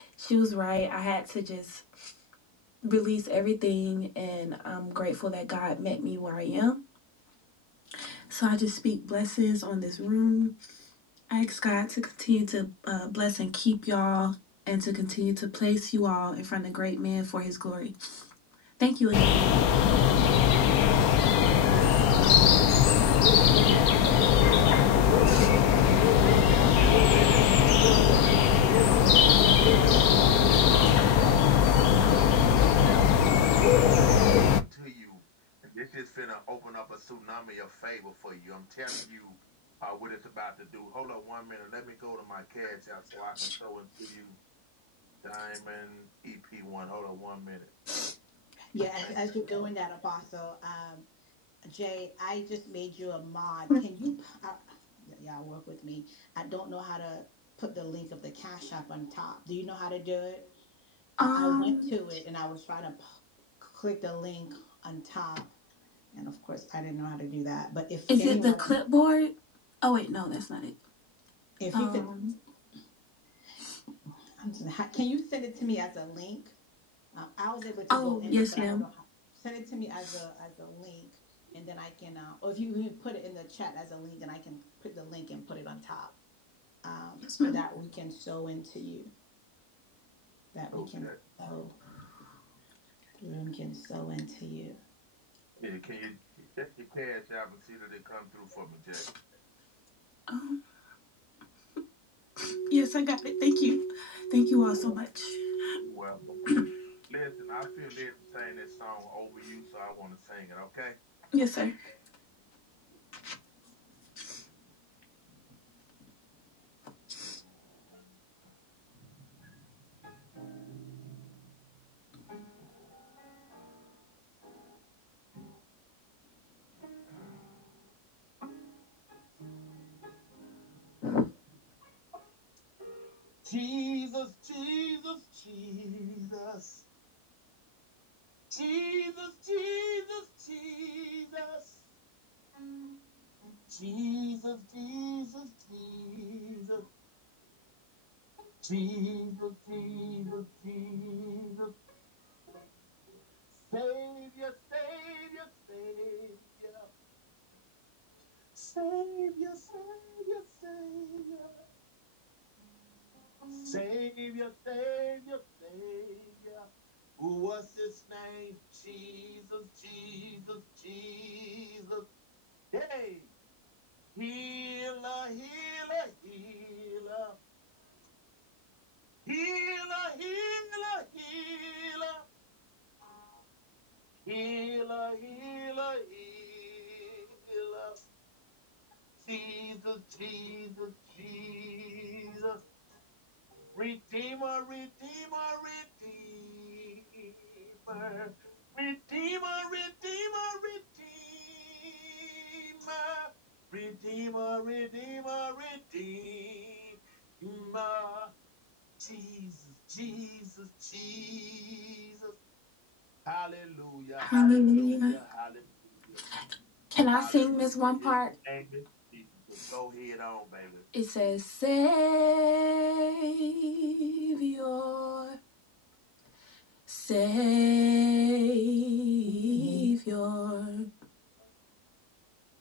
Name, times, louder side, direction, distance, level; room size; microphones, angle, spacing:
voice 1, 0.0-2.1 2.8-6.8 7.9-10.9 11.3-14.4 14.7-18.3 18.8-19.7 25.3-25.5 38.9-39.0 43.4-43.6 44.0-44.1 47.9-48.2 53.7-53.8 61.2-61.9 68.1-69.3 69.8-70.7 71.7-72.3 73.6-73.8 77.9-78.8 80.1-80.2 87.2-87.6 92.3-92.4 98.9-99.1 100.3-100.6 102.4-105.8 106.5-106.8 111.3-111.9 113.2-113.3 114.2-114.4 117.1-117.4 131.0-131.3 214.2-215.2 216.2-216.4 216.9-218.3 219.5-219.7 220.9-225.4 226.5-226.6 226.9-230.9, left 4 dB, 60° left, 1.8 m, -28 dB
sound 1, 19.1-34.6, left 9 dB, 75° left, 1.0 m, -21 dB
voice 2, 21.4-22.6 23.5-25.8 26.2-28.9 29.6-33.5 33.9-35.2 35.6-39.3 39.8-44.3 45.2-47.7 49.0-49.1 49.5-49.7 90.7-91.2 95.6-96.1 96.6-99.0 104.6-104.9 105.8-106.3 107.1-111.0 117.2-118.0 118.9-119.6 120.0-121.5 122.3-124.0 124.4-124.8 125.3-125.6 126.8-127.9 128.4-131.0 131.8-132.3 132.8-136.8 138.5-141.8 142.5-143.0 143.4-146.9 148.6-151.7 152.5-152.7 153.1-153.2 153.7-156.9 158.6-161.7 162.6-166.7 167.2-172.0 172.7-173.3 174.2-177.3 177.8-177.9 179.3-182.2 183.0-183.4 184.3-188.0 189.2-193.0 193.5-203.3 203.7-208.3 209.0-212.3 213.3-215.6 216.1-216.2 217.1-218.1 218.4-218.8 219.1-220.8 224.1-224.2 229.3-229.9 231.4-231.7, equal, 20° right, 0.7 m, -40 dB
voice 3, 48.6-51.0 51.6-57.3 57.6-60.7 61.2-63.2 63.6-65.5 66.1-68.7 71.6-72.1 72.7-72.9 73.4-73.6 73.9-76.5 77.1-79.0 79.4-81.1 81.5-86.1 86.8-89.1 90.5-91.1 91.4-91.8 93.2-94.8 96.0-96.1 98.5-98.6, left 1 dB, 20° left, 0.3 m, -38 dB
Glass, 102.4-107.0 107.3-107.9 108.3-108.9 109.4-109.7, right 6 dB, 70° right, 1.0 m, -35 dB
6.3 x 2.2 x 2.6 m
omnidirectional pair, 1.6 m